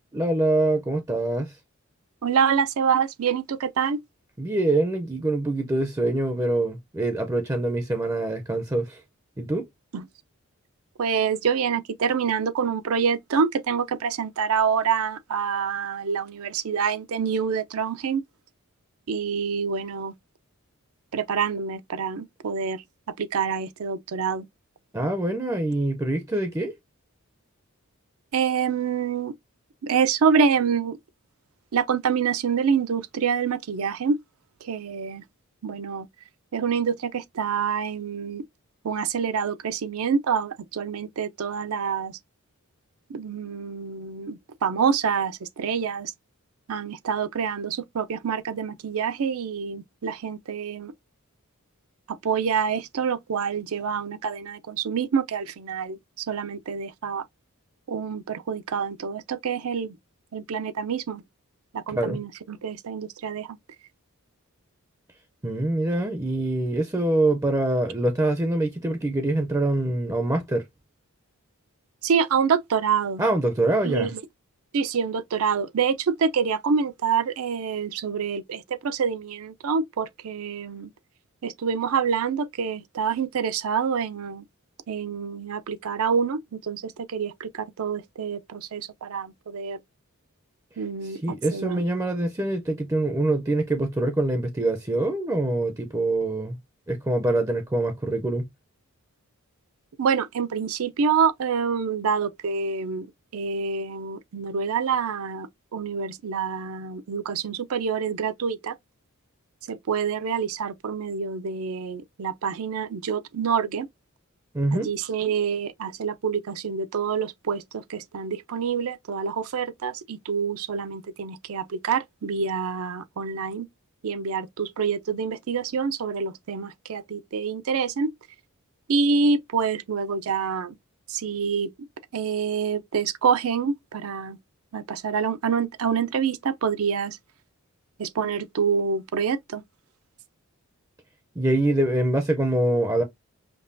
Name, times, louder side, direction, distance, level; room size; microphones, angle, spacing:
voice 1, 0.1-1.5 4.4-9.0 9.4-9.7 24.9-26.7 61.9-62.2 65.4-70.7 73.2-74.1 91.2-96.6 96.9-98.5 114.5-114.9 141.4-143.0, right 2 dB, 15° right, 0.5 m, -24 dB
voice 2, 2.2-4.0 9.9-10.0 11.0-18.2 19.1-20.1 21.1-22.8 23.2-24.5 28.3-29.3 29.8-31.0 31.7-34.2 34.6-35.2 35.6-36.1 36.5-38.4 38.8-42.2 43.1-46.1 46.7-50.9 52.1-57.2 57.9-60.0 60.3-61.2 61.7-63.6 72.0-73.2 73.8-74.2 74.7-80.9 81.4-84.4 84.9-89.8 90.8-91.8 100.0-103.1 103.3-108.8 109.7-113.9 114.7-123.7 124.0-128.1 128.9-130.7 131.1-131.7 132.1-134.4 134.7-137.2 138.0-139.6, right 6 dB, 70° right, 0.5 m, -26 dB
5.3 x 2.2 x 2.5 m
head